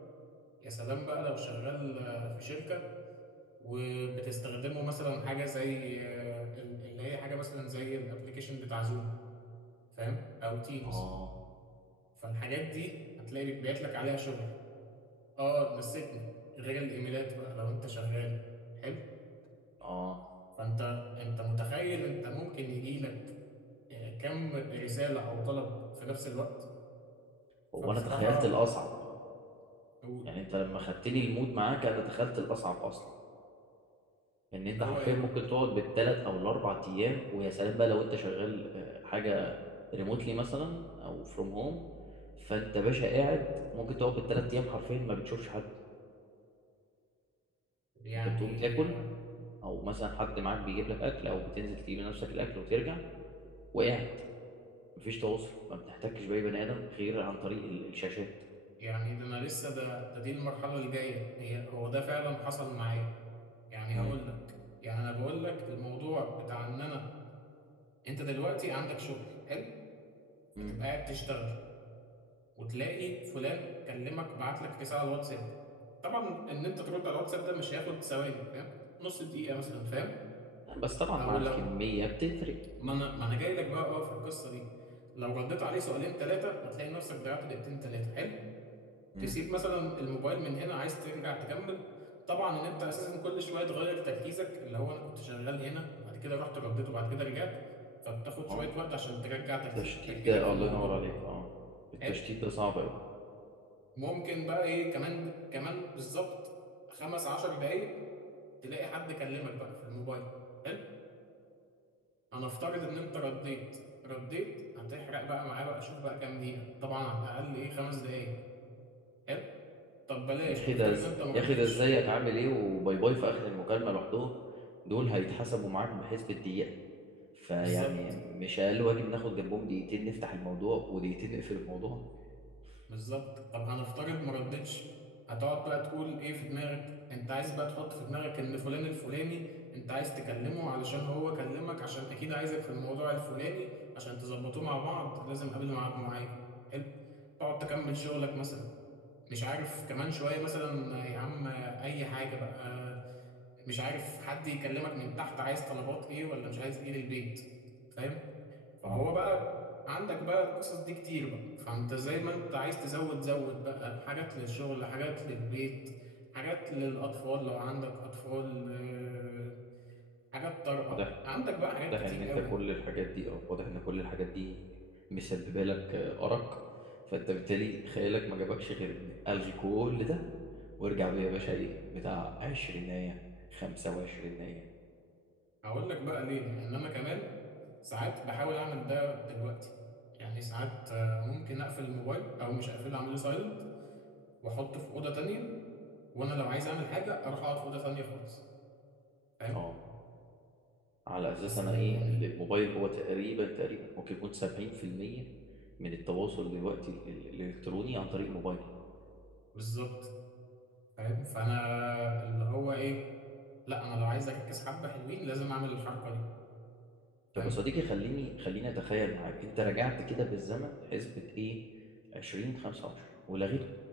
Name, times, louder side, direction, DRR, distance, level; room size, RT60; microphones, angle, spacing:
voice 1, 0.6-2.8 3.6-9.1 10.0-11.0 12.2-14.5 15.4-16.2 16.5-18.3 18.8-19.0 20.6-23.2 23.9-26.5 27.8-28.5 30.0-30.3 34.7-35.3 48.0-49.0 58.8-63.1 63.7-64.4 64.8-67.1 68.0-69.7 70.7-71.5 72.6-75.5 76.0-78.7 79.0-80.1 81.2-81.6 82.8-84.7 85.1-88.4 89.2-91.8 92.3-97.5 98.0-100.9 102.0-102.2 104.0-106.3 106.9-107.9 108.6-110.3 110.6-110.8 112.3-113.6 114.0-114.5 114.7-118.3 119.3-119.4 120.1-121.8 127.6-127.9 132.9-133.3 133.5-134.8 135.3-136.8 137.1-143.7 143.9-146.3 146.7-146.9 147.4-148.7 149.3-153.2 153.6-157.3 158.0-158.2 158.8-159.4 159.9-165.7 166.0-169.5 170.3-172.5 185.6-187.3 187.8-189.6 190.2-193.6 194.4-195.5 196.1-198.4 199.4-199.6 201.4-202.2 209.5-209.9 211.0-213.0 213.7-216.2 217.4-217.5, right 1 dB, 40° right, -3 dB, 3.5 m, -37 dB
voice 2, 10.8-11.3 19.8-20.2 27.7-28.9 30.3-33.0 34.5-39.5 39.9-41.8 42.4-43.5 43.7-45.6 48.2-49.0 49.6-53.0 53.7-54.1 55.0-58.3 63.9-64.1 70.6-70.7 80.7-82.5 89.1-89.3 98.5-98.6 99.8-101.5 102.1-103.0 120.4-121.0 121.3-126.7 127.3-132.0 132.6-132.8 158.8-159.0 171.0-171.1 171.9-174.6 175.1-176.4 176.8-180.2 180.8-183.2 183.5-184.6 199.5-199.7 201.1-203.8 204.1-205.2 205.8-208.6 217.3-221.6 222.1-223.6, right 1 dB, 15° right, 2 dB, 0.9 m, -34 dB
26.5 x 9.8 x 3.0 m, 2.6 s
cardioid pair, 95°, 32 cm